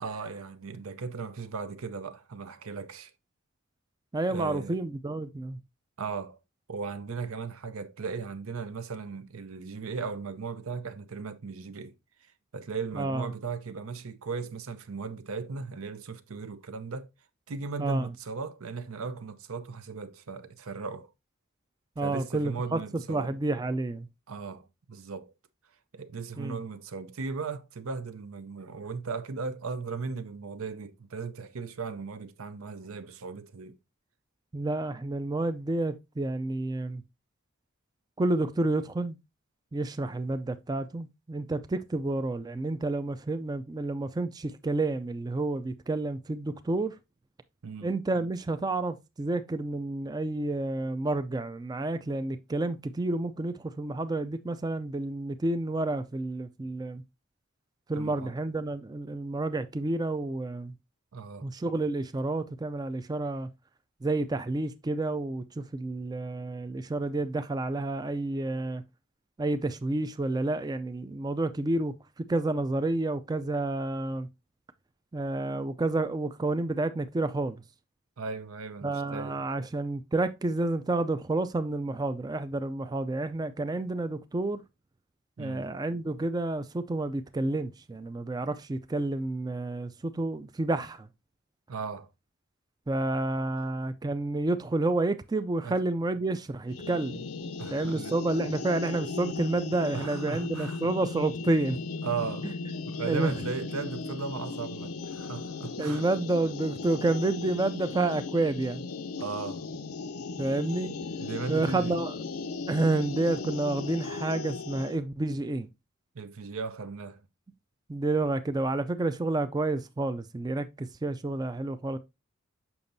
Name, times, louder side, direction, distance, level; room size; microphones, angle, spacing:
voice 1, 0.0-3.1 4.3-4.8 6.0-6.4 6.7-11.9 12.5-17.1 17.5-21.1 22.0-23.3 24.3-25.3 25.9-33.8 47.6-47.9 57.9-58.3 61.1-61.5 78.2-79.4 85.4-85.6 91.7-92.1 95.6-95.7 97.6-98.1 99.9-100.8 102.0-102.5 102.9-106.0 109.2-109.6 111.2-112.0 116.1-117.2, right 4 dB, 85° right, 0.6 m, -37 dB
voice 2, 4.1-5.6 12.9-13.3 17.8-18.1 22.0-24.1 26.4-26.6 34.5-37.0 38.2-39.2 39.7-47.0 47.8-57.0 57.9-60.7 61.4-63.5 64.0-68.8 69.4-74.3 75.1-77.6 78.8-84.6 85.4-91.1 92.9-97.3 97.7-101.8 102.4-102.5 103.1-103.3 105.8-108.8 110.4-110.9 111.5-112.1 112.7-115.7 117.9-122.0, right 2 dB, 20° right, 0.3 m, -30 dB
sound 1, 96.7-115.0, left 4 dB, 85° left, 0.5 m, -37 dB
6.9 x 5.8 x 2.6 m
head